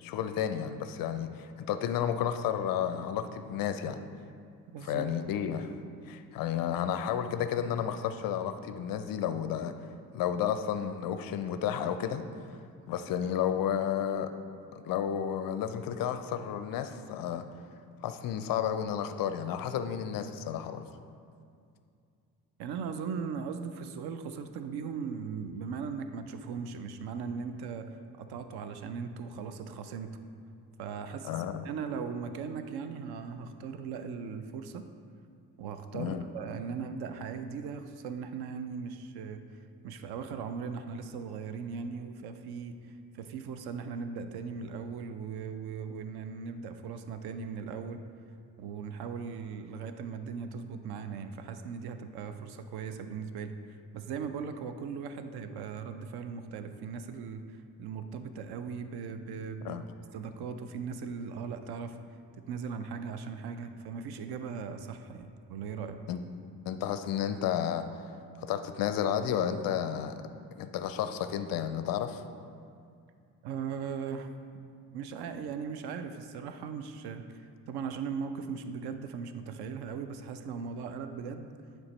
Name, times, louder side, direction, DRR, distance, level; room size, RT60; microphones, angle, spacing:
voice 1, 0.0-4.0 4.8-5.8 6.1-9.7 10.1-12.2 12.9-14.3 14.7-17.4 18.0-20.9 31.2-31.7 35.9-36.3 59.6-59.8 66.1-66.2 66.7-67.9 68.4-70.2 70.6-72.2, left 9 dB, 45° left, 9 dB, 0.5 m, -32 dB
voice 2, 4.7-5.1 22.6-30.2 30.8-34.9 35.6-39.4 39.8-48.0 48.6-53.5 53.9-59.9 60.1-62.0 62.5-66.0 73.4-74.3 74.9-81.5, right 6 dB, 50° right, 9 dB, 0.5 m, -38 dB
9.7 x 4.3 x 3.1 m, 2.4 s
figure-of-eight pair, 45°, 50 cm